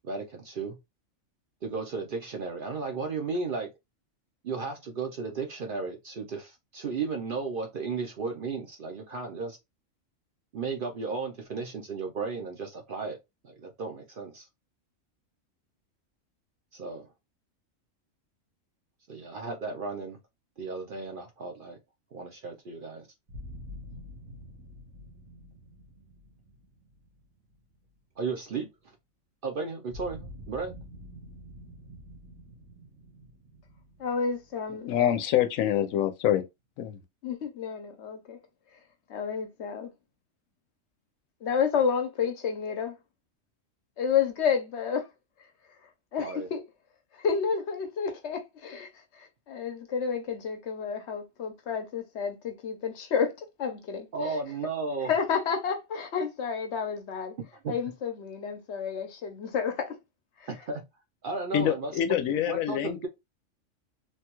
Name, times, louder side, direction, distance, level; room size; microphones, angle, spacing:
voice 1, 0.0-0.8 1.6-3.7 4.4-9.6 10.5-13.2 13.4-14.4 16.7-17.1 19.1-20.2 20.6-21.8 22.1-23.1 28.2-28.7 29.4-30.7 46.2-46.5 54.1-55.1 57.6-57.8 60.5-60.8 61.2-61.9 62.5-63.1, right 4 dB, 55° right, 0.6 m, -34 dB
sound 1, 23.3-28.2 29.9-35.5, left 1 dB, 75° right, 1.1 m, -47 dB
voice 2, 34.0-34.9 37.2-38.4 39.1-39.9 41.4-42.9 44.0-45.1 46.1-46.6 47.1-54.3 55.1-57.3 57.7-60.0 60.4-60.5, left 6 dB, 65° left, 0.9 m, -30 dB
voice 3, 34.9-36.5 36.8-37.0 61.5-63.0, left 10 dB, 85° left, 1.0 m, -26 dB
3.2 x 2.3 x 2.9 m
omnidirectional pair, 1.4 m